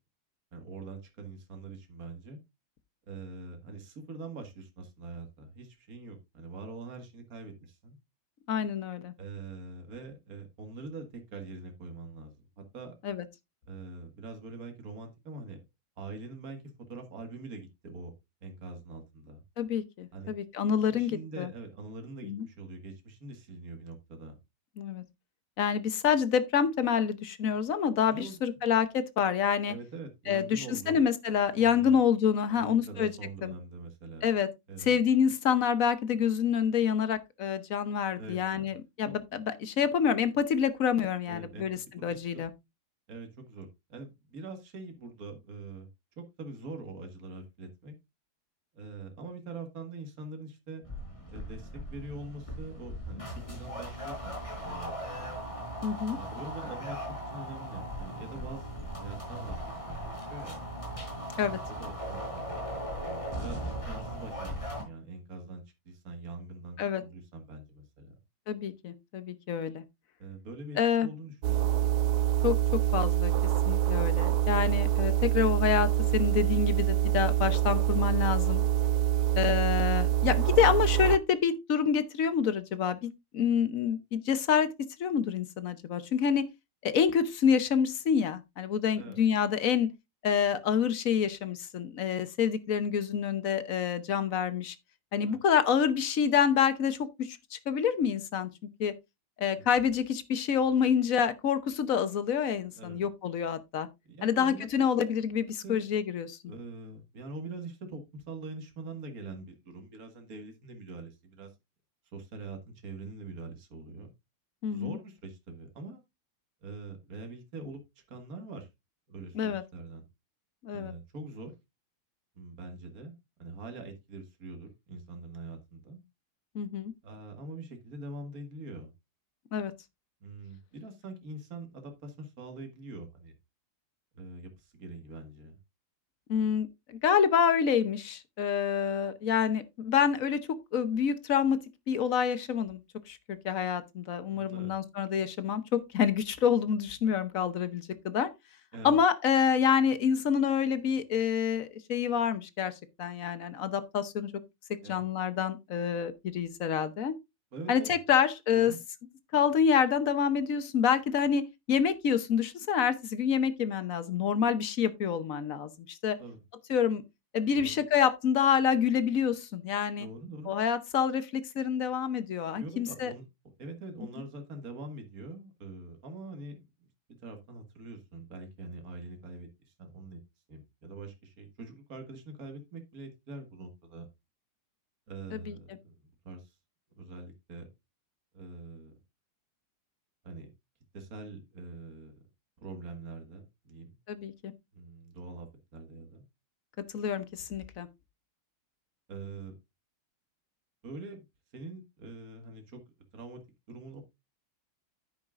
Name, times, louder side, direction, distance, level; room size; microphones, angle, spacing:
voice 1, 0.5-2.4 3.1-8.0 9.2-12.9 13.7-15.6 16.0-16.6 16.9-18.1 18.4-19.4 20.1-20.3 20.9-24.4 28.1-28.4 29.7-31.0 31.6-32.0 32.5-34.3 34.7-35.0 38.1-38.7 39.0-39.2 41.3-42.4 43.1-45.9 46.2-48.0 48.7-50.8 51.3-55.3 56.1-57.0 57.3-59.6 59.9-60.6 61.4-62.7 63.0-68.1 70.2-71.8 89.0-89.2 95.2-95.4 99.6-99.7 102.7-103.0 104.0-104.9 105.6-105.9 106.5-111.5 112.1-114.1 114.7-116.0 116.6-117.8 118.1-118.7 119.1-120.0 120.7-121.5 122.4-126.0 127.0-128.9 130.2-133.3 134.1-135.6 144.3-144.7 148.7-149.0 154.8-155.0 157.5-157.9 158.5-158.8 166.2-166.4 167.5-167.8 170.0-170.5 172.5-173.2 173.6-176.9 177.2-180.2 180.5-184.1 185.1-186.6 187.0-187.7 188.3-188.9 190.2-190.5 190.9-192.1 192.6-194.0 194.7-196.2 199.1-199.6 200.8-201.2 201.5-202.8 203.1-203.4 203.7-204.0, right 3 dB, 50° right, 2.2 m, -44 dB
voice 2, 8.5-9.1 13.0-13.2 19.6-21.5 22.2-22.4 24.8-25.0 25.6-29.7 30.3-33.1 33.4-33.5 34.2-34.5 34.9-42.5 55.8-56.2 61.4-61.6 66.8-67.0 68.5-69.8 70.8-71.1 72.4-73.3 73.7-78.6 79.3-84.7 85.0-86.5 86.8-89.9 90.2-94.7 95.1-98.5 98.8-98.9 99.4-103.9 104.2-106.5 114.6-115.0 119.3-119.6 120.6-120.9 126.5-126.9 129.5-129.7 136.3-141.6 141.9-142.8 143.1-148.3 148.8-154.3 154.9-157.1 157.7-158.7 159.3-166.2 166.7-167.0 167.3-170.1 170.5-173.1 185.3-185.6 194.1-194.5 196.9-197.9, left 8 dB, 55° left, 1.1 m, -27 dB
sound 1, 50.8-64.8, equal, 15° left, 4.2 m, -38 dB
sound 2, 71.4-81.2, right 12 dB, 70° right, 1.0 m, -26 dB
10.0 x 9.0 x 2.5 m
omnidirectional pair, 2.1 m